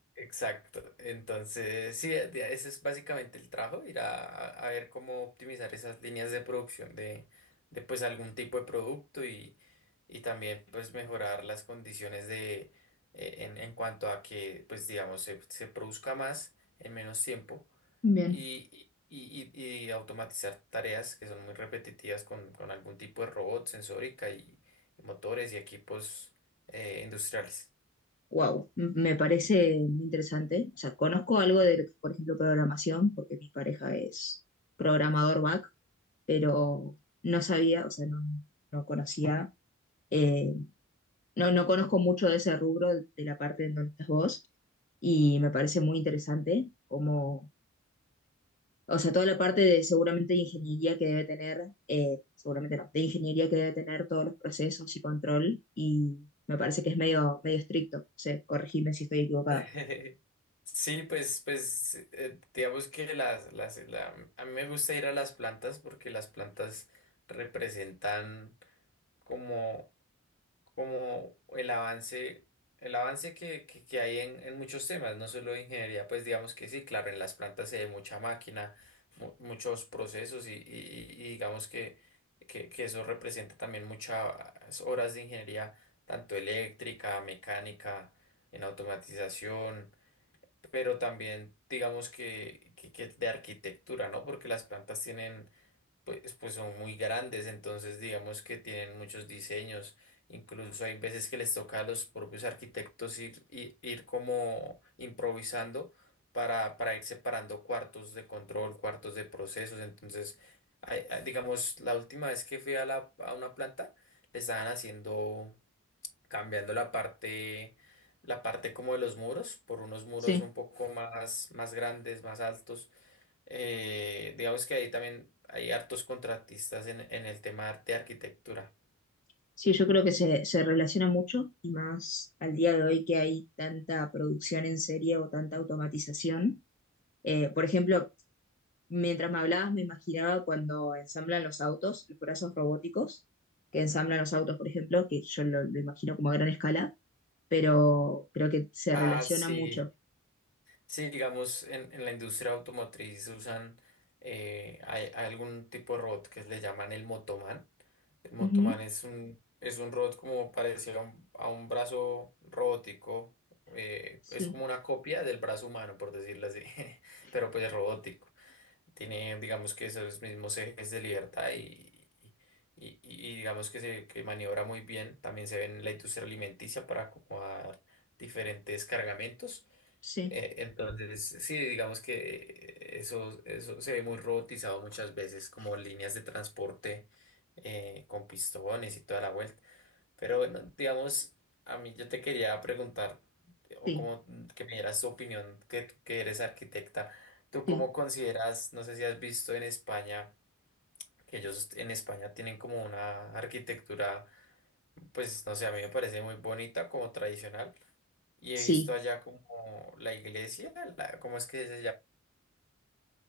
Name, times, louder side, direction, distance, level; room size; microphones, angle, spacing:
voice 1, 0.2-7.2 7.7-9.5 10.1-12.7 13.1-16.5 16.8-17.6 18.3-18.8 19.1-24.6 25.0-26.3 26.7-27.6 59.5-60.1 60.7-66.8 67.3-68.5 69.3-69.9 70.8-72.4 72.8-81.9 82.5-85.8 86.1-88.1 88.5-89.9 90.7-92.6 92.9-95.5 96.1-105.9 106.3-110.5 110.8-113.9 114.3-115.5 116.3-123.2 123.5-128.7 148.9-149.8 150.9-153.8 154.2-157.6 158.2-159.4 159.6-163.3 163.7-171.9 172.8-177.8 178.2-179.6 180.3-187.0 187.6-189.8 190.2-191.3 191.7-193.2 193.7-200.3 201.3-204.4 205.0-207.7 208.4-211.9, left 2 dB, 60° left, 1.6 m, -37 dB
voice 2, 18.0-18.4 28.3-33.3 33.5-34.4 34.8-35.7 36.3-36.9 37.2-38.4 38.7-39.5 40.1-40.7 41.4-44.4 45.0-47.5 48.9-56.2 56.5-59.6 120.2-120.4 129.6-136.6 137.2-138.1 138.9-143.2 143.7-146.9 147.5-149.9 158.4-158.8 164.4-164.5 180.0-180.3 193.9-194.0 197.7-197.8 208.6-208.9, left 2 dB, 40° left, 0.5 m, -29 dB
5.8 x 5.0 x 3.6 m
head